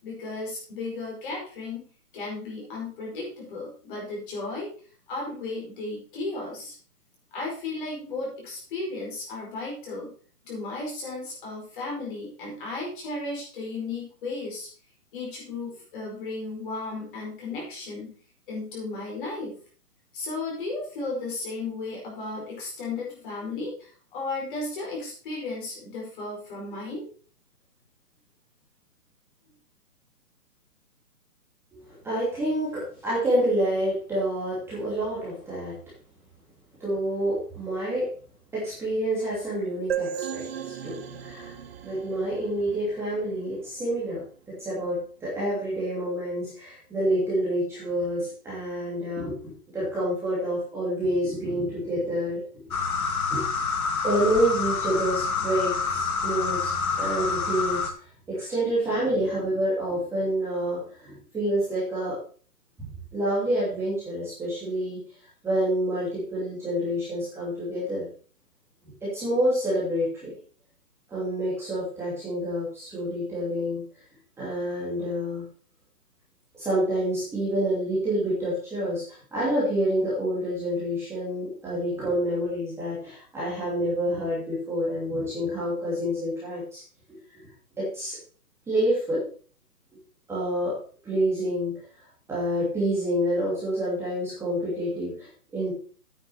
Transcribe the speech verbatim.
because bigger gathering can be unpredictable, but the joy outweighs the chaos. I feel like both experiences are vital to my sense of family, and I cherish the unique ways each group uh, bring warmth and connection into my life. So, do you feel the same way about extended family, or does your experience differ from mine? I think I can relate uh, to a lot of that, though my experience has some unique aspects too. With my immediate family, it's similar. It's about the everyday moments, the little rituals, and uh, the comfort of always being together, following each other's breaks, moods, and routines. Extended family, however, often uh, feels like a lovely adventure, especially when multiple generations come together. It's more celebratory, a mix of catching up, storytelling, and uh, sometimes even a little bit of chores. I love hearing the older generation uh, recount memories that I have never heard before and watching how cousins interact. It's playful, uh, pleasing, uh, teasing, and also sometimes competitive in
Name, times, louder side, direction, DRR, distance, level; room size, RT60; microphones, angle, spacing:
voice 1, 0.0-1.8 2.1-4.7 5.1-6.7 7.3-10.1 10.4-14.7 15.1-18.1 18.5-19.6 20.1-27.1, left 3 dB, 35° left, -2 dB, 4.9 m, -34 dB
voice 2, 31.7-35.8 36.8-38.1 38.5-41.5 41.8-52.4 53.3-53.4 54.0-57.9 58.3-62.2 62.8-65.0 65.4-68.1 69.0-70.3 71.1-73.8 74.4-75.5 76.5-86.8 87.8-88.2 88.7-89.2 90.3-90.8 91.0-91.8 92.3-95.7, equal, 5° right, -10 dB, 2.7 m, -28 dB
sound 1, 39.9-43.4, right 8 dB, 40° right, 1.0 m, -35 dB
Cicada landing, 52.7-57.9, left 4 dB, 65° left, 1.8 m, -27 dB
9.5 x 7.6 x 4.6 m, 0.42 s
hypercardioid pair, 160°, 46 cm